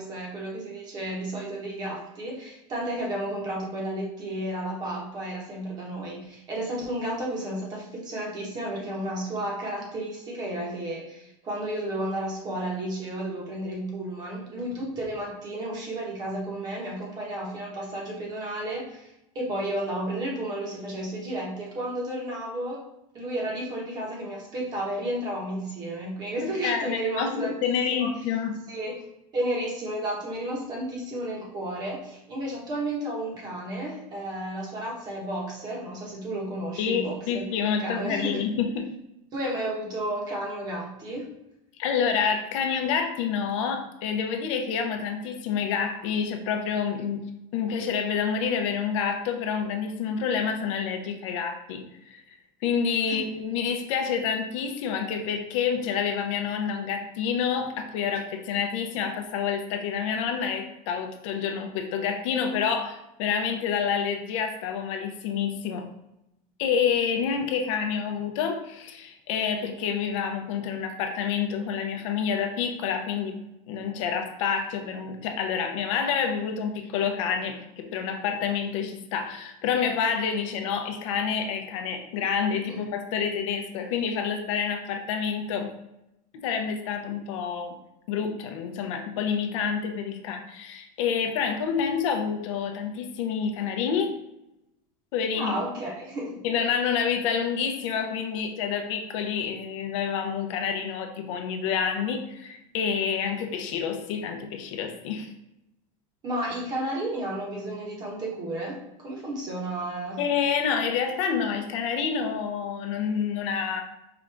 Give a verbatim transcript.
è quello che si dice di solito dei gatti, tant'è che abbiamo comprato poi la lettiera, la pappa, era sempre da noi. Ed è stato un gatto a cui sono stata affezionatissima perché una sua caratteristica era che quando io dovevo andare a scuola al liceo, dovevo prendere il pullman, lui tutte le mattine usciva di casa con me, mi accompagnava fino al passaggio pedonale e poi io andavo a prendere il pullman, lui si faceva i suoi giretti e quando tornavo lui era lì fuori di casa che mi aspettava e rientravamo insieme. Quindi questo gatto mi è rimasto tenerissimo. Sì, tenerissimo, esatto, mi è rimasto tantissimo nel cuore. Invece attualmente ho un cane, eh, la sua razza è Boxer, non so se tu lo conosci. Sì, Boxer, sì, sì, molto carino. Tu hai mai avuto cani o gatti? Allora, cani o gatti no, eh, devo dire che io amo tantissimo i gatti, cioè proprio mm, mi piacerebbe da morire avere un gatto, però ho un grandissimo problema, sono allergica ai gatti. Quindi mi dispiace tantissimo anche perché ce l'aveva mia nonna un gattino a cui ero affezionatissima, passavo l'estate da mia nonna e stavo tutto il giorno con questo gattino, però veramente dall'allergia stavo malissimissimo. E neanche cani ho avuto, eh, perché vivevamo appunto in un appartamento con la mia famiglia da piccola, quindi non c'era spazio per un... Cioè, allora, mia madre avrebbe voluto un piccolo cane, perché per un appartamento ci sta, però mio padre dice no, il cane è il cane grande, tipo pastore tedesco, e quindi farlo stare in un appartamento sarebbe stato un po' brutto, insomma, un po' limitante per il cane. E, però in compenso ho avuto tantissimi canarini, poverini, Ah, ok. che non hanno una vita lunghissima, quindi cioè, da piccoli eh, avevamo un canarino tipo ogni due anni e anche pesci rossi, tanti pesci rossi. Ma i canarini hanno bisogno di tante cure? Come funziona? Eh, no, in realtà no, il canarino non, non ha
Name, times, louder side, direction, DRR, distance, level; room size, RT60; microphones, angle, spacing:
voice 1, 0.0-22.8 23.1-28.1 28.7-29.0 29.3-37.5 37.8-38.4 39.3-41.3 53.0-53.3 82.7-82.8 95.3-96.4 106.2-110.2, right 1 dB, 25° right, -2 dB, 0.9 m, -32 dB
voice 2, 26.4-28.5 36.8-38.9 41.8-47.2 47.5-52.2 52.6-65.9 66.6-73.4 73.7-85.7 86.4-87.7 88.1-94.1 95.1-95.6 96.4-105.3 110.2-113.8, left 7 dB, 65° left, 5 dB, 0.6 m, -28 dB
4.9 x 2.5 x 3.2 m, 0.88 s
supercardioid pair, 175°, 17 cm